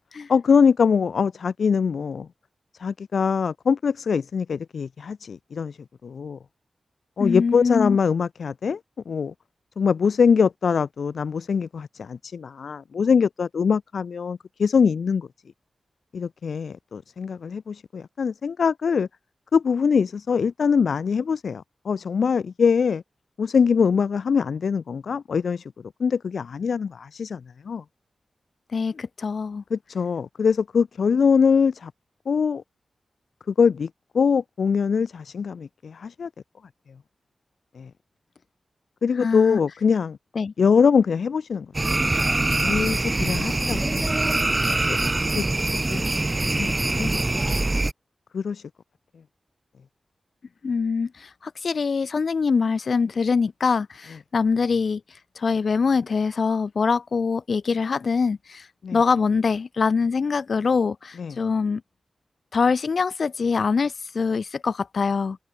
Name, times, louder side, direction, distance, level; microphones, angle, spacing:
voice 1, 0.3-2.3 2.8-6.4 7.2-8.8 9.1-9.3 9.8-15.3 16.1-19.1 19.5-23.0 23.4-27.8 29.7-31.9 32.3-32.6 33.5-33.9 34.1-36.3 37.7-37.9 39.0-40.2 40.6-41.7 42.6-44.2 44.9-46.1 46.4-47.6 48.3-48.6 58.8-59.0 61.2-61.4, left 6 dB, 75° left, 0.8 m, -23 dB
voice 2, 7.2-8.0 28.7-29.6 39.2-39.6 40.4-40.5 50.6-55.0 55.4-58.7 58.9-61.8 62.5-65.4, left 5 dB, 60° left, 5.7 m, -24 dB
sound 1, 41.7-47.9, right 2 dB, 25° right, 2.2 m, -23 dB
wide cardioid pair, 115°, 0 cm